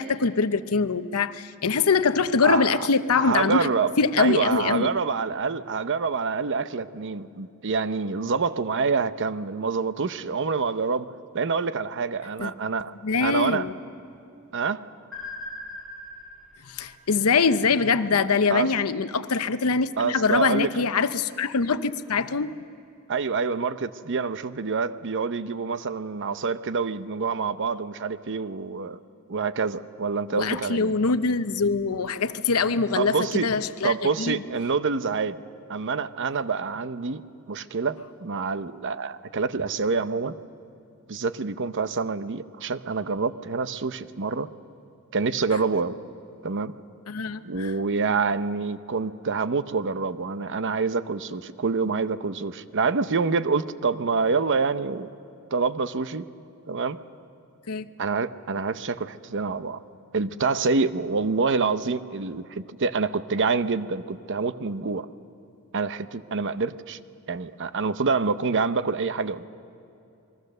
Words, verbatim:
تاكل برجر كينج وبتاع، يعني حاسه انك هتروح تجرب الاكل بتاعهم، ده عندهم هجرب كتير قوي ايوه قوي قوي. هجرب على الاقل هجرب على الاقل اكله اتنين، يعني ظبطوا معايا هكمل، ما ظبطوش عمري ما هجرب. لان اقول لك على حاجه، انا انا انا ازاي وانا ها ازاي ازاي بجد؟ ده, ده اليابان أص... يعني من اكتر الحاجات اللي انا نفسي اروح اصل اجربها اقول هناك. هي لك، عارف الس- عارف الماركتس بتاعتهم. ايوه ايوه الماركتس دي انا بشوف فيديوهات بيقعدوا يجيبوا مثلا عصاير كده ويدمجوها مع بعض ومش عارف ايه و... وهكذا، ولا انت قصدك على واكل ايه؟ ونودلز وحاجات كتير قوي طب مغلفه كده بصي شكلها طب بصي غريب. النودلز عادي، اما انا انا بقى عندي مشكله مع الاكلات الاسيويه عموما، بالذات اللي بيكون فيها سمك دي، عشان انا جربت هنا السوشي في مره، كان نفسي اجربه قوي. تمام. اه ويعني كنت هموت واجربه، انا انا عايز اكل سوشي كل يوم، عايز اكل سوشي. لعدت في يوم جيت قلت طب ما يلا يعني، طلبنا سوشي. تمام. اوكي. انا عارف انا عارفش اكل حتتين على بعض، البتاع سيء والله العظيم. الحتتين انا كنت جعان جدا، كنت هموت من الجوع. انا الحتة انا ما قدرتش، يعني انا المفروض لما بكون جعان باكل اي حاجه.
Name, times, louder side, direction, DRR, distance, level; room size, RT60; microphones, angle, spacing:
voice 1, 0.0-3.7 4.0-4.9 12.4-12.5 13.0-13.7 16.7-22.5 30.3-34.4 47.1-47.7 57.7-57.9, left 4 dB, 75° left, 12 dB, 0.8 m, -23 dB
voice 2, 2.4-2.9 3.1-12.9 13.2-13.7 14.5-14.8 18.5-18.7 20.0-20.7 23.1-29.0 29.3-30.9 32.9-33.5 33.8-35.4 35.7-37.2 37.5-40.3 41.1-44.5 45.1-46.0 46.4-46.7 47.4-55.1 55.5-56.3 56.7-57.0 58.0-59.8 60.1-65.1 65.7-67.0 67.3-69.5, right 4 dB, 55° right, 13 dB, 0.8 m, -27 dB
sound 1, 15.1-18.0, left 2 dB, ahead, 2.5 m, -41 dB
28.0 x 22.0 x 6.7 m, 2.7 s
head